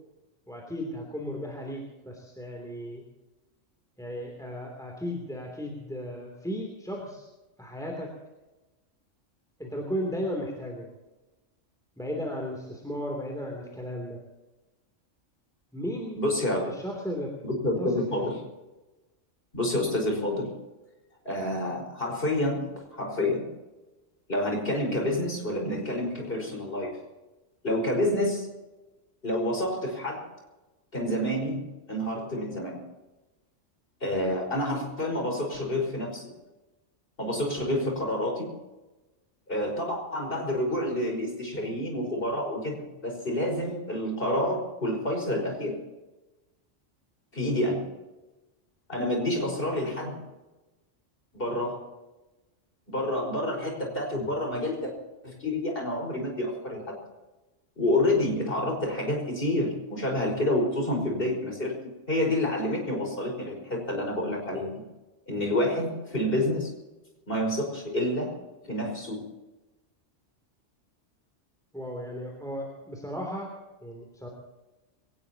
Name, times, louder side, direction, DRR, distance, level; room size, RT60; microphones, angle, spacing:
voice 1, 0.5-3.0 4.0-7.3 7.6-8.1 9.6-10.9 12.0-14.2 15.7-16.2 16.6-17.3 17.8-17.9 18.2-18.3 71.7-73.5 73.8-74.3, equal, 5° left, 0 dB, 3.0 m, -35 dB
voice 2, 16.2-16.6 17.4-18.4 19.5-20.5 21.3-23.4 24.3-26.9 27.6-28.5 29.2-30.3 30.9-32.8 34.0-36.3 37.2-38.5 39.5-45.8 47.3-47.8 48.9-50.2 51.3-51.8 52.9-54.9 55.2-57.0 57.8-64.8 65.3-66.7 67.3-68.3 68.6-69.2, left 1 dB, 45° left, 0 dB, 5.5 m, -28 dB
22.5 x 19.0 x 3.0 m, 1.1 s
omnidirectional pair, 1.3 m